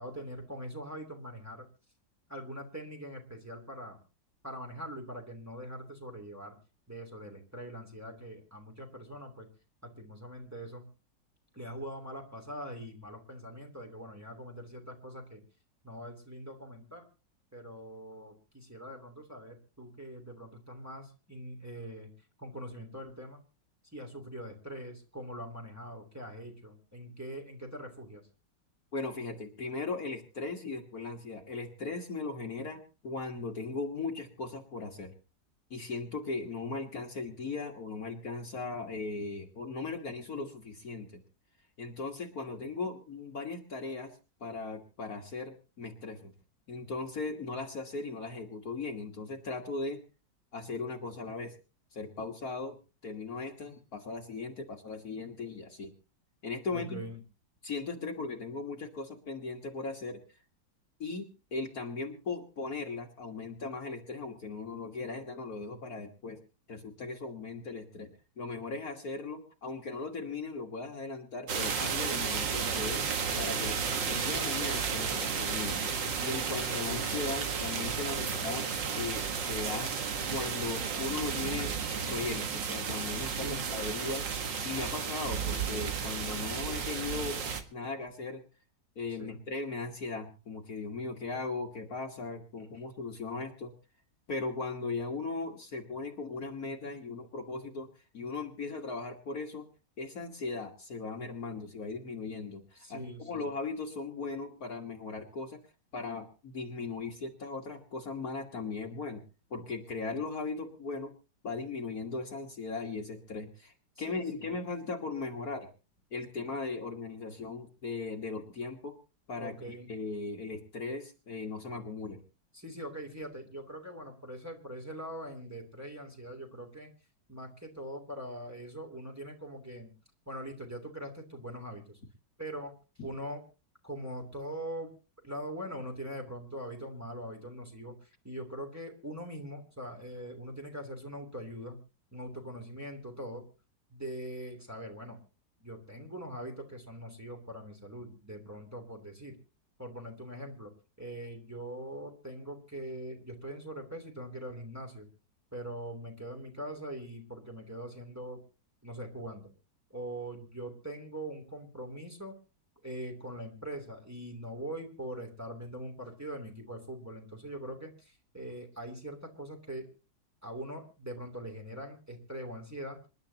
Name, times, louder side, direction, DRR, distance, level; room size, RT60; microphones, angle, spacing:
voice 1, 0.0-1.7 2.3-4.0 4.4-6.6 6.9-9.5 9.8-10.9 11.5-15.4 15.8-17.1 17.5-22.1 22.4-23.4 23.9-28.2 56.7-57.2 78.0-78.4 83.3-83.6 89.2-89.4 92.6-92.8 102.7-103.5 114.0-114.6 119.4-119.9 122.5-126.9 127.3-129.9 130.3-132.0 132.4-132.7 133.0-133.4 133.8-134.9 135.2-141.8 142.1-143.4 143.9-145.2 145.6-149.4 149.8-150.7 151.0-155.1 155.5-158.4 158.8-159.5 159.9-162.4 162.8-169.9 170.4-173.0, equal, 10° right, 2 dB, 2.9 m, -42 dB
voice 2, 28.9-35.2 35.7-41.2 41.8-44.1 44.4-46.3 46.7-50.0 50.5-51.6 51.9-52.8 53.0-55.9 56.4-57.0 57.6-60.2 61.0-66.4 66.7-68.1 68.4-73.0 73.4-78.6 79.0-79.9 80.3-81.7 82.1-84.3 84.6-87.4 87.7-88.4 89.0-93.7 94.3-97.9 98.1-99.7 100.0-103.0 103.3-105.6 105.9-109.2 109.5-111.1 111.4-115.7 116.1-119.0 119.3-122.2, left 3 dB, 50° left, 4 dB, 2.0 m, -38 dB
sound 1, 71.5-87.6, right 6 dB, 70° right, 2.2 m, -33 dB
27.0 x 11.0 x 2.9 m, 0.33 s
omnidirectional pair, 2.0 m